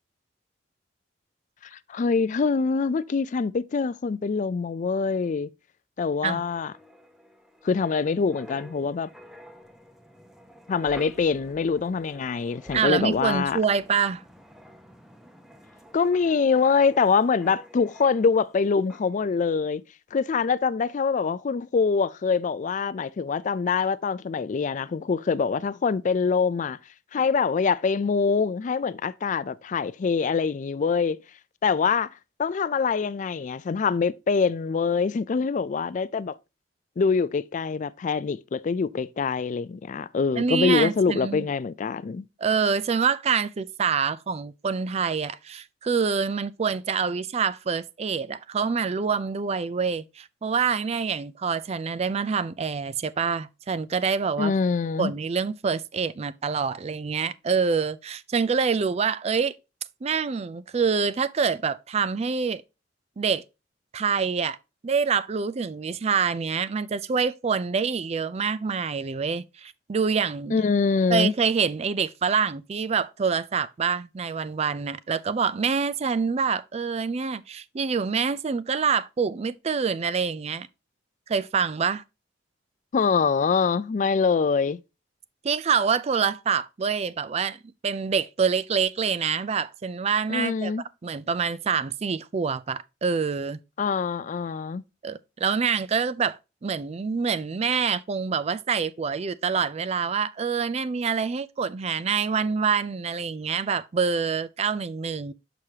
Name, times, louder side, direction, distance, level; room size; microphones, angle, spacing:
voice 1, 1.9-5.5 6.0-6.7 7.6-9.1 10.7-13.6 15.9-19.8 20.1-26.8 27.1-31.2 31.6-32.1 32.4-36.4 37.0-42.3 54.4-55.1 70.5-71.3 82.9-84.8 90.3-90.8 93.8-94.8, left 5 dB, 45° left, 0.4 m, -24 dB
Wind, 6.2-18.6 18.9-19.1, equal, 5° right, 0.8 m, -48 dB
voice 2, 12.7-14.2 40.4-41.5 42.4-54.5 55.0-59.6 60.0-62.6 63.2-63.4 63.9-64.6 64.8-70.7 71.1-80.7 81.3-82.0 85.4-90.7 91.0-93.6 95.0-105.3, right 6 dB, 35° right, 0.4 m, -26 dB
6.5 x 6.0 x 2.8 m
head